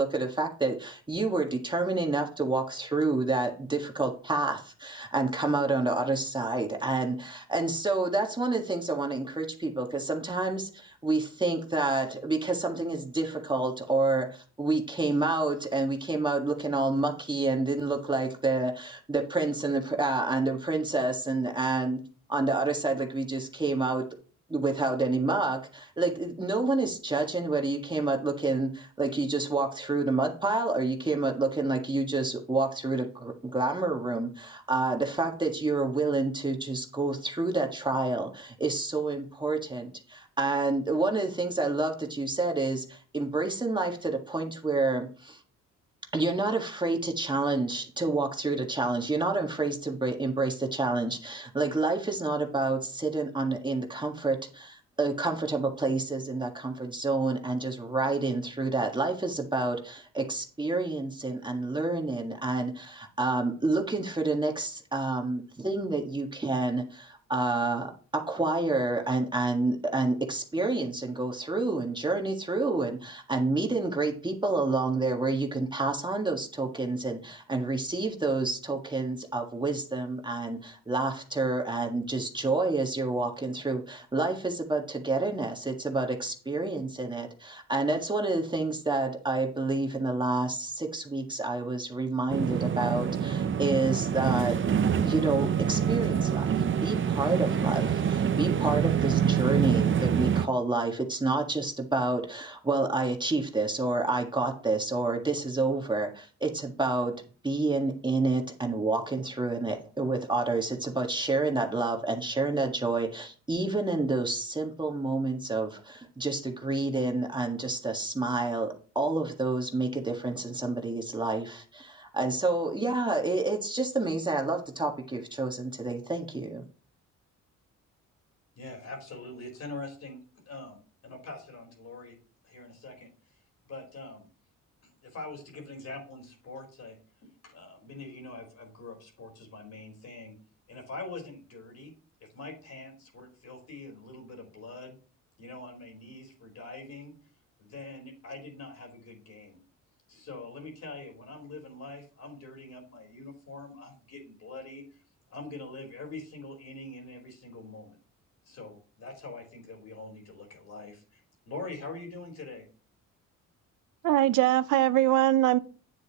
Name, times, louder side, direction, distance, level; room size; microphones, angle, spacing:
voice 1, 0.0-22.0 22.3-24.1 24.5-45.4 46.1-94.6 95.0-107.1 107.4-126.6, right 3 dB, 15° right, 1.7 m, -29 dB
sound 1, 92.3-100.5, right 8 dB, 40° right, 0.7 m, -26 dB
voice 2, 128.6-132.2 132.4-133.1 133.7-134.3 134.8-140.3 140.7-141.9 142.2-145.0 145.4-147.1 147.6-149.6 150.1-154.8 155.3-158.0 158.4-161.0 161.5-162.7, left 2 dB, 60° left, 4.4 m, -43 dB
voice 3, 164.0-165.6, right 14 dB, 80° right, 0.6 m, -22 dB
9.7 x 7.9 x 3.0 m
cardioid pair, 90°, 30 cm